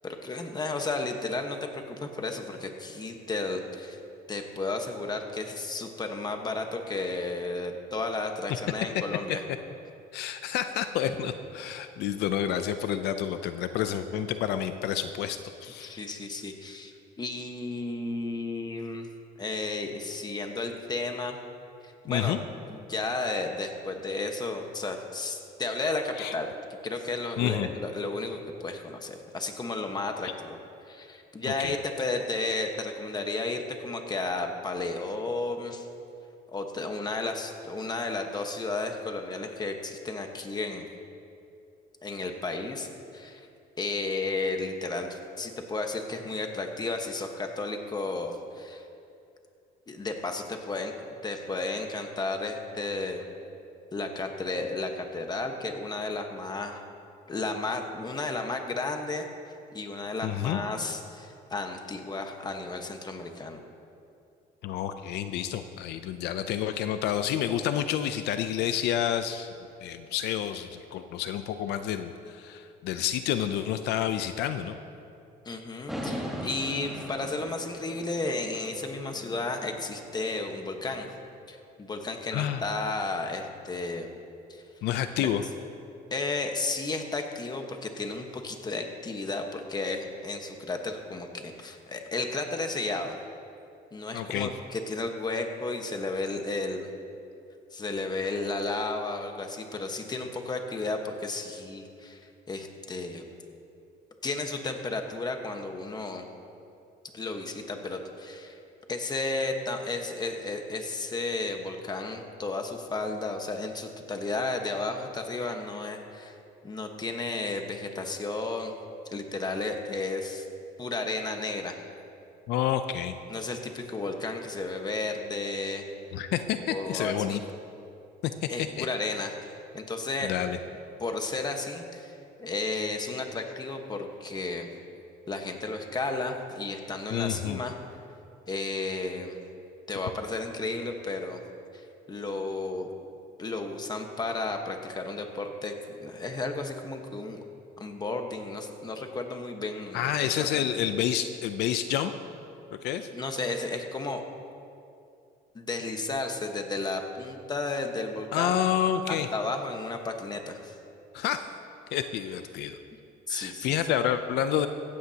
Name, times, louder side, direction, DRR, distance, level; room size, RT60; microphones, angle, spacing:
voice 1, 0.0-4.0 4.3-9.4 15.8-19.1 19.4-21.4 21.8-22.4 22.7-26.5 26.8-30.6 30.8-35.9 36.5-40.8 42.0-43.5 43.8-48.8 49.9-50.9 51.2-53.2 53.9-56.8 57.3-59.3 59.7-63.6 75.4-81.1 81.5-84.1 84.5-84.6 85.2-85.3 86.1-93.2 93.9-96.9 97.7-103.2 104.2-106.3 107.1-108.6 108.9-116.4 116.6-118.7 119.0-120.5 120.8-121.8 123.3-125.9 126.7-127.4 128.5-130.3 131.0-134.7 135.3-137.7 138.5-139.4 139.9-141.4 141.7-142.9 143.4-147.4 147.8-150.1 150.4-150.7 153.1-154.2 155.5-158.6 159.1-160.7 163.3-163.8, left 3 dB, 25° left, 4 dB, 1.3 m, -33 dB
voice 2, 10.1-16.0 22.1-22.4 26.2-26.3 27.4-27.7 30.2-30.3 31.6-31.7 60.2-60.6 64.6-69.5 69.8-74.8 82.3-82.6 84.8-85.4 94.1-94.5 122.5-123.1 126.1-127.4 128.2-128.5 128.8-128.9 130.2-130.6 137.1-137.6 149.9-152.1 152.8-153.1 158.3-159.3 161.1-161.5 161.9-162.8 163.3-164.7, left 10 dB, 85° left, 9 dB, 0.6 m, -29 dB
sound 1, 75.9-81.2, equal, ahead, 1.7 m, -40 dB
15.5 x 15.5 x 2.9 m, 2.6 s
cardioid pair, 110°, 17 cm